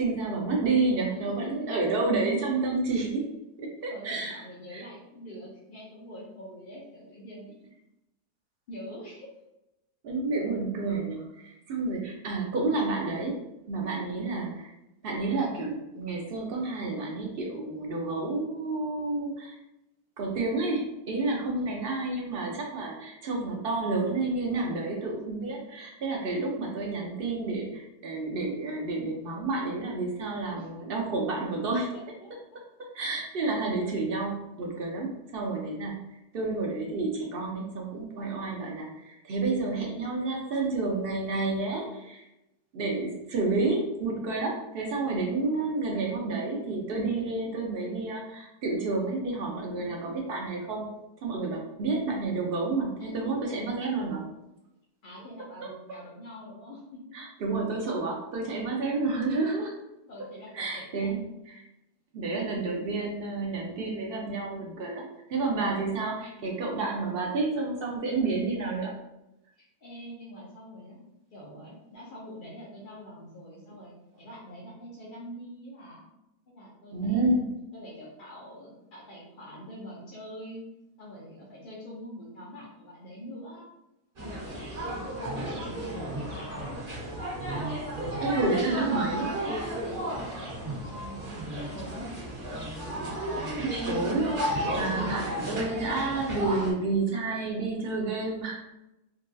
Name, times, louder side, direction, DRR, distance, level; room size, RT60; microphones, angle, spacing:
voice 1, 0.0-3.2 3.6-4.4 4.7-4.8 10.0-13.4 13.7-14.7 15.0-19.6 20.2-31.9 32.8-36.0 36.3-42.2 42.7-50.9 51.2-54.2 55.6-55.7 57.1-59.7 60.5-61.2 61.5-61.6 62.1-68.9 76.9-77.6 88.2-89.3 93.6-98.6, right 3 dB, 85° right, -1 dB, 0.5 m, -30 dB
voice 2, 1.2-1.8 3.9-7.7 8.7-9.3 21.5-21.8 30.6-30.7 31.9-32.3 40.5-40.6 49.7-49.9 53.1-53.6 55.0-57.2 60.1-61.1 69.6-71.0 71.3-76.1 76.5-77.3 77.7-80.6 81.0-83.6 84.2-87.1 88.3-88.4 90.1-92.1 95.0-95.4, equal, 60° left, -5 dB, 0.5 m, -45 dB
sound 1, 84.2-96.7, right 1 dB, 45° right, 1.6 m, -33 dB
4.1 x 2.2 x 2.6 m, 0.90 s
omnidirectional pair, 1.7 m